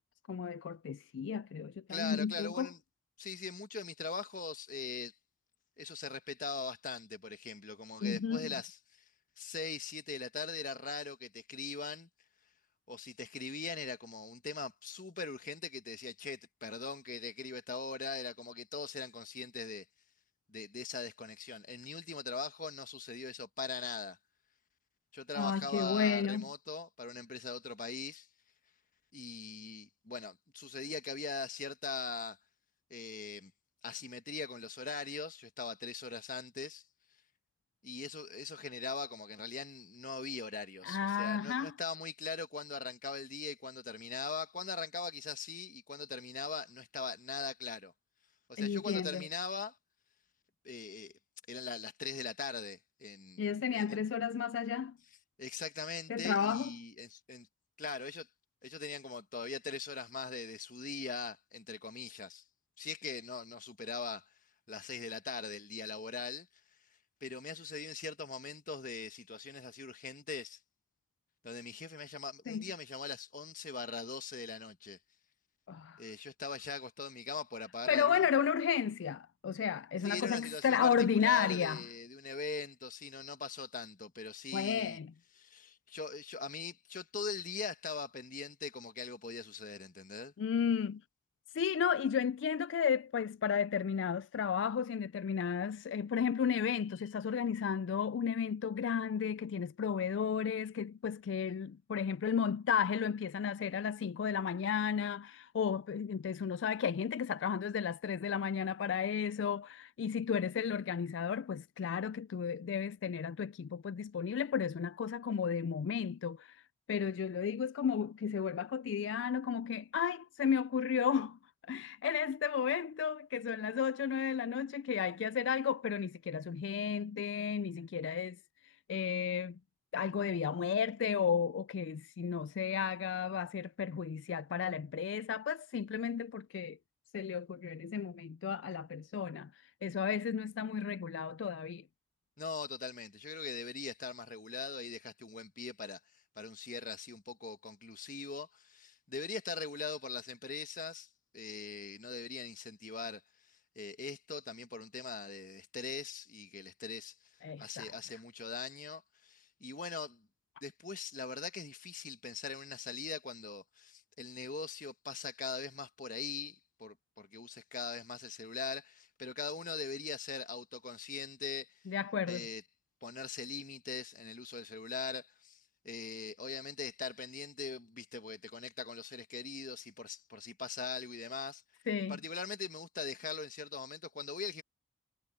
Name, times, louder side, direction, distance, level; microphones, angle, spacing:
voice 1, 0.3-2.7 8.0-8.5 25.3-26.5 40.8-41.7 48.6-49.3 53.4-55.0 56.1-56.7 72.5-72.6 75.7-76.0 77.9-81.8 84.5-85.1 90.4-91.0 91.5-116.6 116.9-121.4 121.7-128.4 128.9-129.6 129.9-136.8 137.1-139.5 139.8-141.8 157.4-157.9 171.9-172.5 181.9-182.2, left 7 dB, 85° left, 0.3 m, -33 dB
voice 2, 1.9-2.8 3.2-5.1 5.8-8.8 9.4-12.1 12.9-19.8 20.5-24.2 25.1-28.3 29.1-32.4 32.9-33.5 33.8-36.8 37.8-47.9 48.5-49.8 50.6-51.1 51.5-53.5 53.7-54.0 55.4-57.5 57.8-58.3 58.6-62.4 62.8-64.3 64.7-66.5 67.2-70.6 71.4-75.0 76.0-78.3 80.0-85.0 85.4-90.3 142.4-146.0 146.4-151.1 151.3-153.2 153.8-157.1 157.6-160.2 160.6-171.7 172.3-172.6 173.0-175.6 175.8-181.6 182.1-184.6, left 5 dB, 45° left, 1.4 m, -41 dB
head